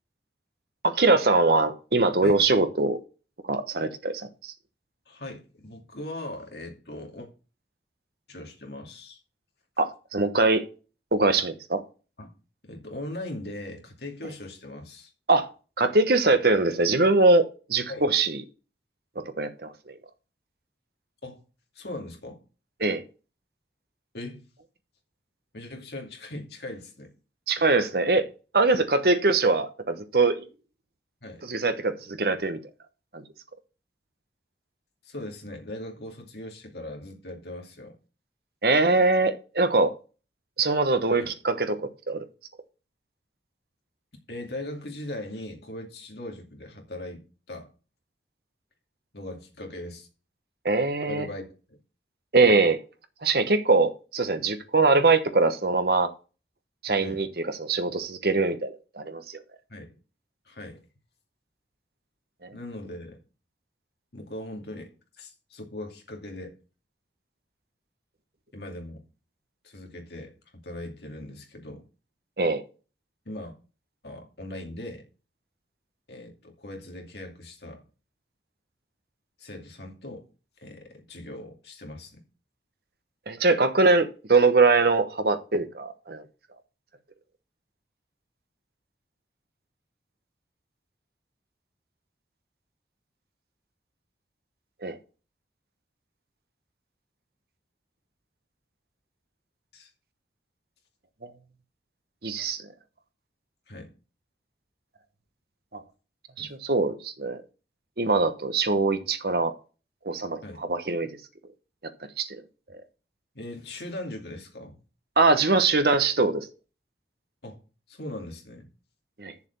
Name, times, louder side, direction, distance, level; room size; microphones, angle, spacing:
voice 1, 0.8-3.0 3.5-4.5 9.8-10.6 11.1-11.8 15.3-15.5 15.8-18.4 19.4-19.7 22.8-23.0 27.5-28.2 28.5-30.5 31.5-32.6 33.1-33.2 38.6-39.9 40.6-41.8 42.1-42.2 50.6-51.3 52.3-52.8 53.2-56.1 56.8-57.3 57.6-59.4 72.4-72.6 83.3-86.2 94.8-95.0 101.2-101.3 102.2-102.6 105.7-105.8 106.4-107.4 108.0-109.5 110.0-110.4 110.7-111.1 112.2-112.4 115.2-116.5 119.2-119.3, right 3 dB, 60° right, 1.1 m, -22 dB
voice 2, 5.1-7.3 8.3-9.2 12.2-12.3 12.6-15.1 17.9-18.0 21.2-21.4 21.7-22.4 24.1-24.4 25.5-27.1 31.2-31.4 35.0-38.0 41.1-41.4 44.3-47.7 49.1-50.1 51.0-51.8 52.4-52.5 56.9-57.2 59.7-59.9 60.5-60.8 62.5-63.2 64.1-64.9 65.2-66.5 68.5-69.0 69.6-71.8 73.3-73.5 74.0-75.0 76.1-77.8 79.4-80.2 80.6-82.2 99.7-99.9 103.7-103.9 106.4-106.5 110.4-110.6 113.3-114.8 117.4-117.6 117.9-118.7, left 1 dB, 70° left, 2.4 m, -39 dB
7.0 x 6.7 x 6.8 m
head